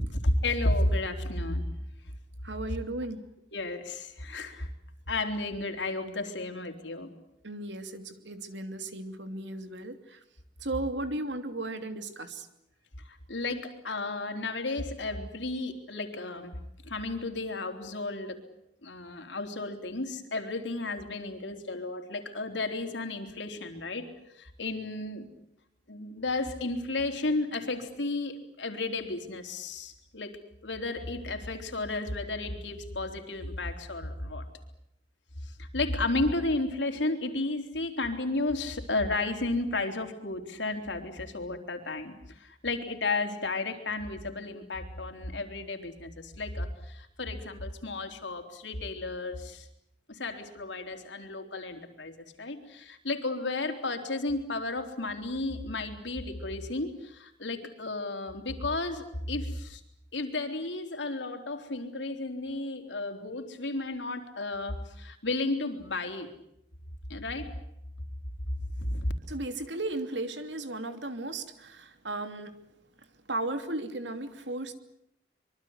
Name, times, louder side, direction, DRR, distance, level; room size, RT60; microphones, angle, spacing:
voice 1, 0.2-1.7 3.5-4.7 5.1-7.1 13.1-16.5 16.8-18.4 18.8-25.3 25.9-30.4 30.6-34.5 35.4-49.7 50.1-59.8 60.1-66.3 67.1-67.5 68.8-69.1, left 2 dB, 85° left, 5 dB, 3.8 m, -33 dB
voice 2, 2.4-3.2 7.4-10.2 10.6-12.5 69.3-72.5 73.3-74.7, right 2 dB, 85° right, 8 dB, 2.9 m, -35 dB
25.5 x 23.5 x 8.0 m, 0.81 s
head